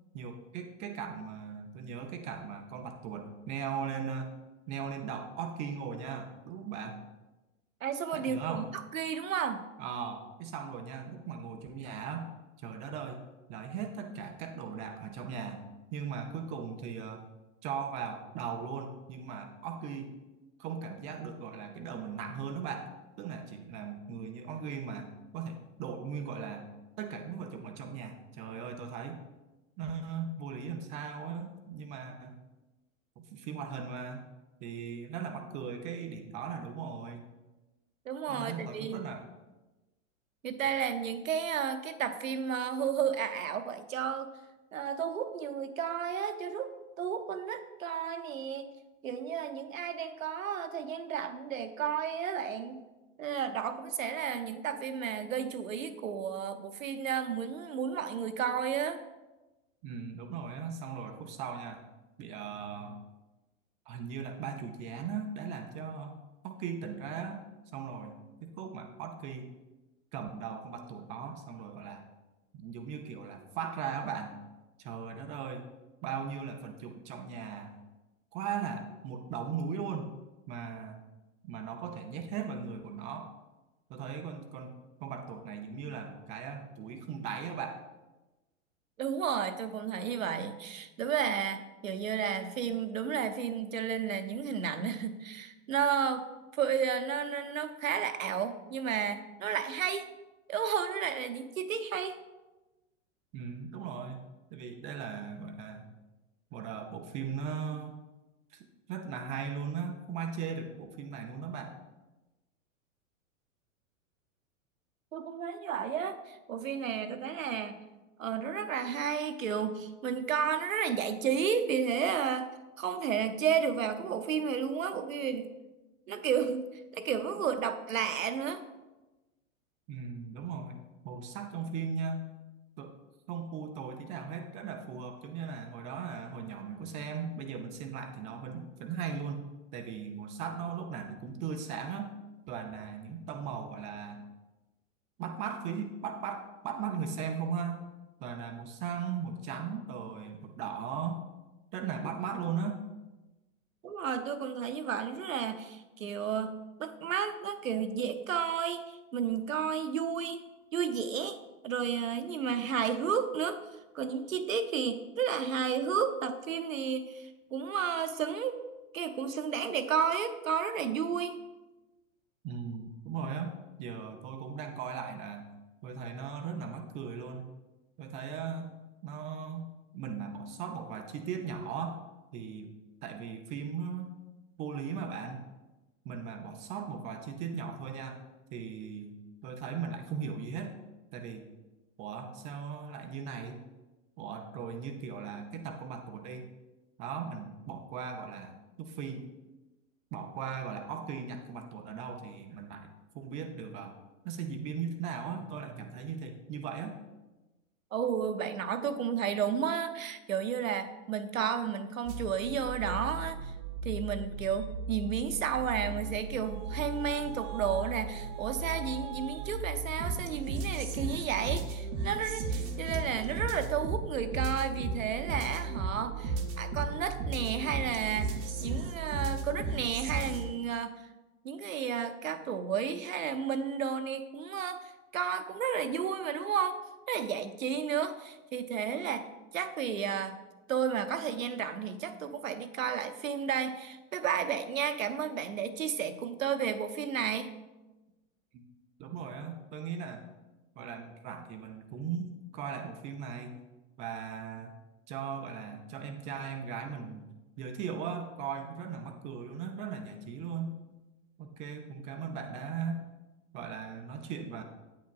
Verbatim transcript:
nhiều cái cái cảnh mà tôi nhớ cái cảnh mà con bạch tuộc leo lên ờ, leo lên đầu Orky ngồi nha, đúng không bạn? Ê, xong rồi Bạn điều nhớ khiển không? Bucky đúng không? Ờ, cái xong rồi nha, lúc mà ngồi trong nhà á, trời đất ơi, lấy hết tất cả các đồ đạc ở trong nhà, nhưng mà cuối cùng thì ờ, cho vào đầu luôn, nhưng mà Orky không cảm giác được gọi là cái đầu mình nặng hơn đó bạn, tức là chỉ là người như Orky mà có thể đội nguyên gọi là tất cả những vật dụng ở trong nhà. Trời ơi, tôi thấy nó vô lý làm sao á, nhưng mà phim hoạt hình mà, thì rất là mắc cười, cái điểm đó là đúng rồi. Đúng Cho rồi, nên tại tôi cũng rất vì là người ta làm những cái ờ, cái tập phim ờ, hư hư ảo ảo vậy cho ờ, thu hút nhiều người coi á, cho hút thu hút con nít coi nè, kiểu như là những ai đang có thời gian rảnh để coi á bạn. Nên là đó cũng sẽ là những tập phim mà gây chú ý của bộ phim, ờ, muốn muốn mọi người coi á. ừ, đúng rồi á. Xong rồi khúc sau nha, bị ờ, hình như là ba chủ gián á đã làm cho Hockey tỉnh ra á. Xong rồi cái khúc mà Hockey cầm đầu con bạch tuộc đó, xong rồi gọi là giống như kiểu là phát ra các bạn, trời đất ơi, bao nhiêu là vật dụng trong nhà, quá là một đống núi luôn, mà mà nó có thể nhét hết vào người của nó. Tôi thấy con con con bạch tuộc này giống như là một cái ờ, túi không đáy các bạn. Đúng rồi, tôi cũng thấy như vậy. Đúng là kiểu như là phim, đúng là phim cho nên là những hình ảnh nó ph- nó nó nó khá là ảo nhưng mà nó lại hay. Đúng không? Nó lại là những chi tiết hay. Ừ, đúng rồi, tại vì đây là gọi là một ờ, bộ phim nó rất là hay luôn á, không ai chê được bộ phim này luôn đó bạn. Tôi cũng thấy như vậy á. Bộ phim này tôi thấy là ờ, nó rất là hay, kiểu mình coi nó rất là giải trí, vì thế ờ, không thể là chê được vào cái bộ phim này luôn á. Bộ phim này nó kiểu nó kiểu nó vừa độc lạ nữa. Ừ, đúng rồi, màu sắc trong phim nha, tự- không khu tối tí nào hết, rất là phù hợp, giống như là hồi đó là hồi nhỏ mình có xem, bây giờ mình xem lại thì nó vẫn vẫn hay luôn, tại vì màu sắc nó lúc nào nó cũng tươi sáng á, toàn là những tông màu gọi là bắt mắt với bắt bắt bắt mắt người xem không ha, toàn là màu xanh, màu trắng rồi màu đỏ, rất là bắt mắt luôn á. Đúng rồi, tôi cũng thấy như vậy, nó rất là kiểu bắt mắt, nó kiểu dễ coi, mình coi vui, vui vẻ, rồi ờ, cái gì mà hài hước nữa. Còn những chi tiết thì rất là hài hước, tập phim thì cũng ờ, xứng, cái cũng xứng đáng để coi á, coi rất là vui. Ừ, đúng rồi á, giờ tôi cũng đang coi lại là tôi thấy nó rất là mắc cười luôn. Tôi thấy á, nó mình mà bỏ sót một vài chi tiết nhỏ á, thì tại vì phim nó vô lý mà bạn, mình mà bỏ sót một vài chi tiết nhỏ thôi nha, thì tôi thấy mình lại không hiểu gì hết, tại vì ủa sao lại như này, ủa rồi như kiểu là cái tập con bạch tuộc đi đó, mình bỏ qua gọi là Luffy, bỏ qua gọi là Orky nhặt con bạch tuộc ở đâu, thì mình lại không biết được là nó sẽ diễn biến như thế nào á, tôi lại cảm thấy như thế như vậy á. Ừ, bạn nói tôi cũng thấy đúng á, kiểu như là mình coi mà mình không chú ý vô đó á, thì mình kiểu diễn biến sau là mình sẽ kiểu hoang mang tột độ nè. Ủa sao diễn diễn biến trước là sao, sao diễn biến này là kiểu như vậy. Nó, nó cho nên là nó rất là thu hút người coi, vì thế là họ à, con nít nè, hay là những ờ, con nít nè, hay là ờ, những cái ờ, cao tuổi, hay là mình đồ này cũng ờ, coi cũng rất là vui mà, đúng không? Rất là giải trí nữa. Thì thế là chắc vì à, tôi mà có thời gian rảnh thì chắc tôi cũng phải đi coi lại phim đây. Bye bye bạn nha, cảm ơn bạn đã chia sẻ cùng tôi về bộ phim này. Đúng rồi á, tôi nghĩ là gọi là rảnh thì mình cũng coi lại bộ phim này, và cho gọi là cho em trai em gái mình giới thiệu á, coi cũng rất là mắc cười luôn á, rất là giải trí luôn. Ok, cũng cảm ơn bạn đã gọi là nói chuyện và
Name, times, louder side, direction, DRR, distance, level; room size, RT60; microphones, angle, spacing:
voice 1, 0.1-4.3 4.7-7.0 8.1-8.7 9.8-12.3 12.6-13.2 13.5-15.6 15.9-17.2 17.6-20.1 20.6-22.9 23.2-26.7 27.0-29.2 29.8-32.4 33.2-34.3 34.6-37.2 38.3-39.3 59.8-61.9 62.2-63.0 63.9-66.1 66.4-67.4 67.7-69.5 70.1-72.0 72.5-74.4 74.8-75.6 76.0-77.8 78.3-80.1 80.5-81.0 81.4-83.3 83.9-84.7 85.0-87.8 103.3-105.8 106.5-108.0 108.5-111.7 129.9-130.8 131.0-132.2 132.8-132.9 133.3-139.4 139.7-142.1 142.5-144.2 145.2-147.8 148.2-151.2 151.7-152.8 172.4-175.5 175.8-177.6 178.0-178.7 179.0-182.0 182.3-182.7 183.0-184.1 184.6-185.5 186.1-188.2 188.5-190.7 191.1-191.5 192.0-193.6 194.2-196.5 197.0-199.2 200.1-202.9 203.1-203.9 204.2-207.0 248.5-248.7 249.0-250.2 250.8-253.5 254.0-254.8 255.1-257.3 257.6-260.8 261.4-263.0 263.5-264.6, right 6 dB, 20° right, 5 dB, 0.3 m, -38 dB
voice 2, 7.8-9.7 38.1-39.0 40.4-44.3 44.7-48.7 49.0-52.8 53.2-59.0 89.0-96.2 96.5-100.1 100.5-102.2 115.1-117.7 118.2-122.5 122.8-125.5 126.1-128.6 153.8-160.4 160.7-161.4 161.6-163.6 163.9-168.6 168.9-171.4 207.9-213.5 213.8-231.0 231.4-234.8 235.1-236.8 237.1-239.3 239.5-240.4 240.7-247.5, right 8 dB, 80° right, 10 dB, 0.7 m, -32 dB
sound 1, 212.1-230.5, right 4 dB, 35° right, 0.7 m, -36 dB
8.8 x 5.7 x 2.3 m, 1.1 s
hypercardioid pair, 100°, 39 cm